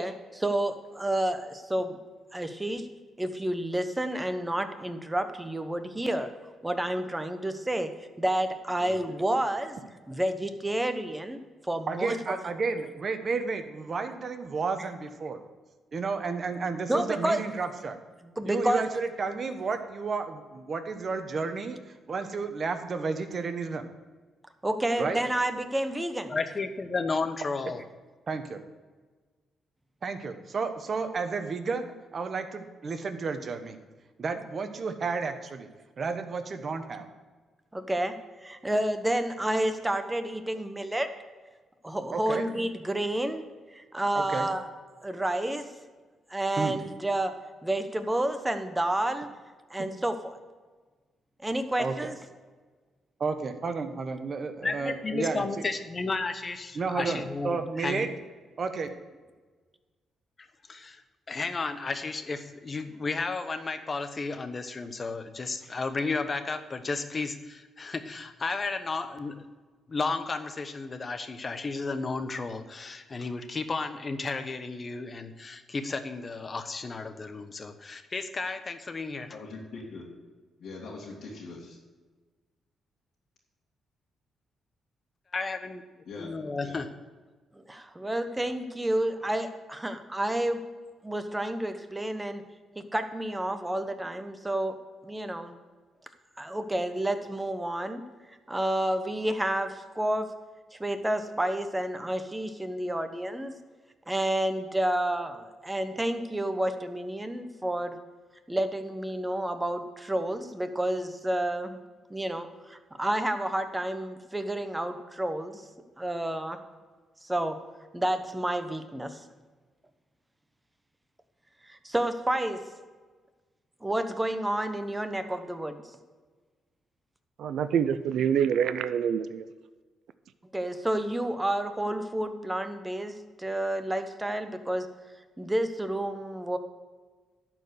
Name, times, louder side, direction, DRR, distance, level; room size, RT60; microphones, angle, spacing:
voice 1, 0.0-2.0 2.3-2.9 3.2-6.3 6.6-9.8 10.1-11.4 11.7-12.4 16.9-17.4 18.4-18.8 24.6-26.3 37.7-38.1 38.4-41.1 41.8-43.4 43.7-44.6 45.0-45.7 46.3-47.3 47.6-49.3 49.7-50.4 51.4-52.2 87.6-90.6 91.0-92.4 92.7-94.7 95.0-95.6 96.4-98.1 98.5-100.3 100.7-103.5 104.1-108.0 108.5-111.8 112.1-115.6 116.0-116.6 117.2-117.6 117.9-119.2 121.6-122.6 123.8-125.8 130.5-134.9 135.4-136.6, right 1 dB, 15° right, 8 dB, 1.1 m, -30 dB
voice 2, 8.8-9.2 79.3-80.0 80.6-81.8 86.1-86.8, left 3 dB, 70° left, -6 dB, 2.0 m, -42 dB
voice 3, 11.9-15.4 15.9-18.0 18.5-23.9 25.0-25.2 28.3-28.6 30.0-33.8 34.2-35.7 36.0-37.1 42.1-42.5 44.1-44.5 46.6-46.8 51.8-51.9 53.2-55.5 56.7-58.1 58.6-58.9, right 4 dB, 50° right, 8 dB, 1.1 m, -32 dB
voice 4, 26.3-27.8 54.6-58.0 60.4-61.0 61.3-69.5 69.9-79.4 85.3-86.9, left 3 dB, 35° left, 9 dB, 1.0 m, -33 dB
voice 5, 127.4-129.5, right 8 dB, 75° right, 13 dB, 0.4 m, -26 dB
11.5 x 4.6 x 8.1 m, 1.4 s
cardioid pair, 70°, 0 cm